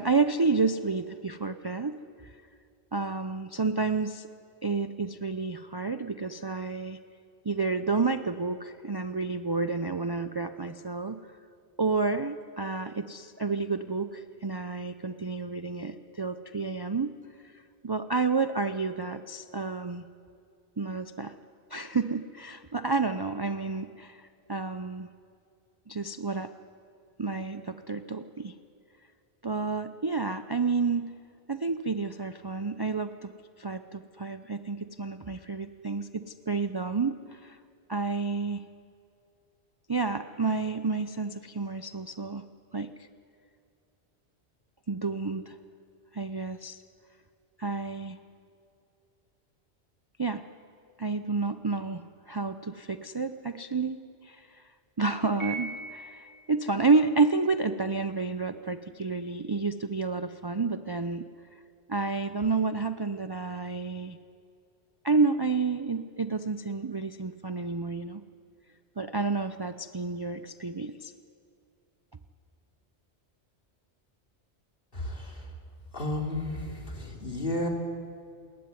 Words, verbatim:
I actually just read before bed. Um, sometimes it is really hard because I either don't like the book and I'm really bored and I want to grab myself, or uh, it's a really good book and I continue reading it till three a m. Well, I would argue that's um, not as bad. But I don't know. I mean, um, just what I, my doctor told me. But yeah, I mean, I think videos are fun. I love top five, top five. I think it's one of my favorite things. It's very dumb. I yeah, my my sense of humor is also like doomed, I guess. I yeah, I do not know how to fix it actually, but it's fun. I mean, I think with Italian Railroad particularly, it used to be a lot of fun, but then I don't know what happened that I I don't know. I it, it doesn't seem really seem fun anymore, you know. But I don't know if that's been your experience. Um, yeah,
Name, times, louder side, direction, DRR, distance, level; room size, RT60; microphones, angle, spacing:
voice 1, 0.0-2.0 2.9-4.3 4.6-7.0 7.4-11.2 11.8-17.2 17.8-20.1 20.8-21.3 21.7-25.1 25.9-26.5 27.2-28.5 29.4-31.1 31.5-33.3 33.6-37.6 37.9-38.6 39.9-42.4 42.7-43.1 44.9-45.6 46.1-46.8 47.6-48.2 50.2-50.4 51.0-54.6 55.0-61.2 61.9-64.2 65.0-68.2 69.0-71.1, right 4 dB, 30° right, 9 dB, 0.5 m, -30 dB
Piano, 55.4-56.5, right 3 dB, 15° left, 7.0 m, -39 dB
voice 2, 74.9-75.5 75.9-77.7, left 1 dB, 55° left, 1 dB, 3.1 m, -33 dB
20.0 x 17.0 x 9.6 m, 2.5 s
omnidirectional pair, 1.1 m